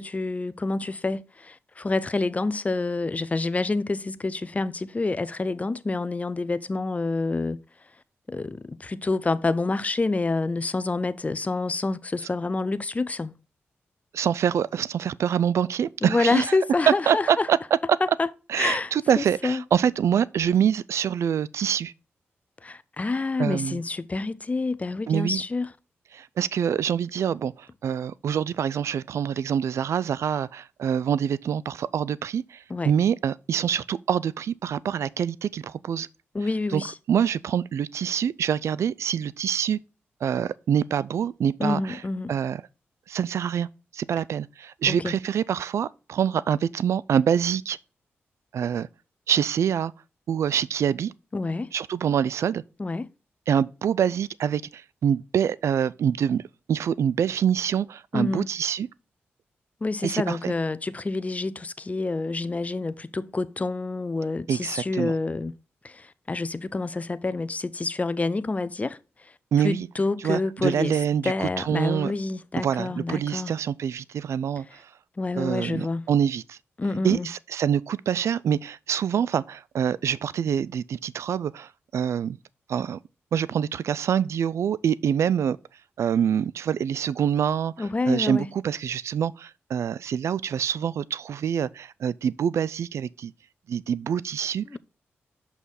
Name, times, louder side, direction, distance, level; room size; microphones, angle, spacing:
voice 1, 0.0-7.6 8.3-13.3 16.0-17.5 18.2-18.3 18.6-19.6 22.6-25.7 32.7-32.9 36.3-36.9 41.6-42.3 44.9-45.1 51.3-51.7 52.8-53.1 58.1-58.5 59.8-65.5 65.8-69.3 69.6-71.0 71.2-73.5 75.2-76.1 76.8-77.3 87.8-88.5 94.7-94.8, left 3 dB, 30° left, 0.6 m, -28 dB
voice 2, 14.1-16.4 16.9-17.6 18.5-21.9 23.4-23.8 25.1-25.4 26.1-36.1 36.7-39.8 40.2-42.0 42.3-42.6 43.1-43.7 43.9-47.8 48.5-48.9 49.3-49.9 50.3-51.1 51.7-52.6 53.5-56.4 56.7-58.9 60.0-60.5 64.5-65.1 69.5-69.9 70.2-72.1 72.6-74.8 75.4-76.6 77.0-82.4 82.7-83.0 83.3-85.6 86.0-93.3 93.7-94.6, right 8 dB, 75° right, 0.3 m, -25 dB
6.3 x 5.7 x 4.0 m
cardioid pair, 50°, 5 cm